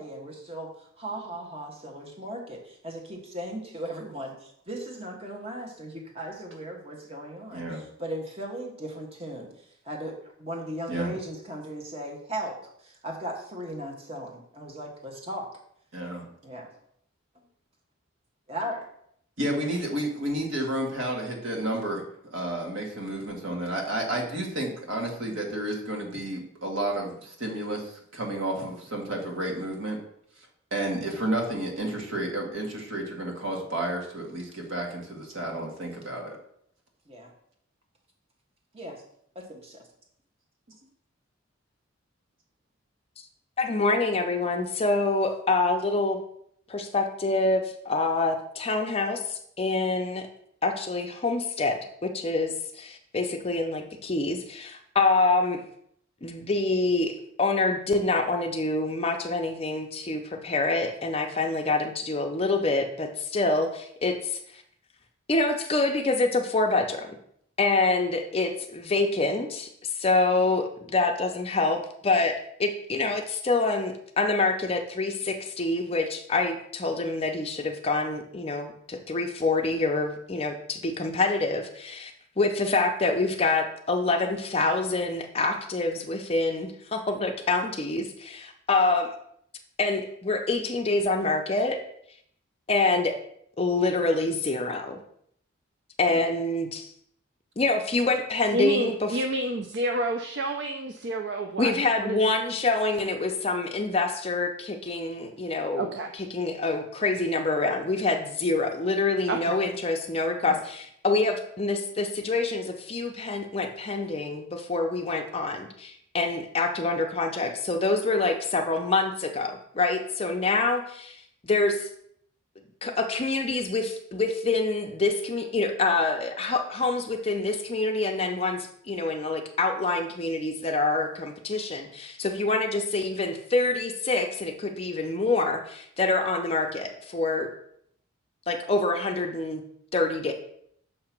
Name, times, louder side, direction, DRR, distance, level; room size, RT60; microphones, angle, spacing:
voice 1, 0.0-9.5 9.8-10.1 10.4-15.5 16.4-16.7 18.5-18.8 37.1-37.3 38.7-39.0, right 1 dB, 30° right, 1 dB, 1.1 m, -37 dB
voice 2, 7.5-7.8 10.9-11.2 15.9-16.3 19.4-30.0 30.7-36.4 96.1-96.2 110.4-110.6, right 1 dB, 70° right, 0 dB, 1.6 m, -31 dB
voice 3, 43.6-46.2 46.7-50.3 50.6-55.6 56.2-64.6 65.3-67.2 67.6-69.7 69.9-72.3 72.6-89.1 89.8-91.8 92.7-93.1 93.6-95.0 96.0-96.9 97.6-99.1 101.6-121.2 121.4-121.9 122.8-137.5 138.5-139.6 139.9-140.3, left 3 dB, 30° left, 5 dB, 0.5 m, -26 dB
voice 4, 98.5-101.7 102.0-102.2 105.8-106.1 109.3-109.5, right 1 dB, 55° right, 4 dB, 0.5 m, -29 dB
6.6 x 2.9 x 5.8 m, 0.70 s
head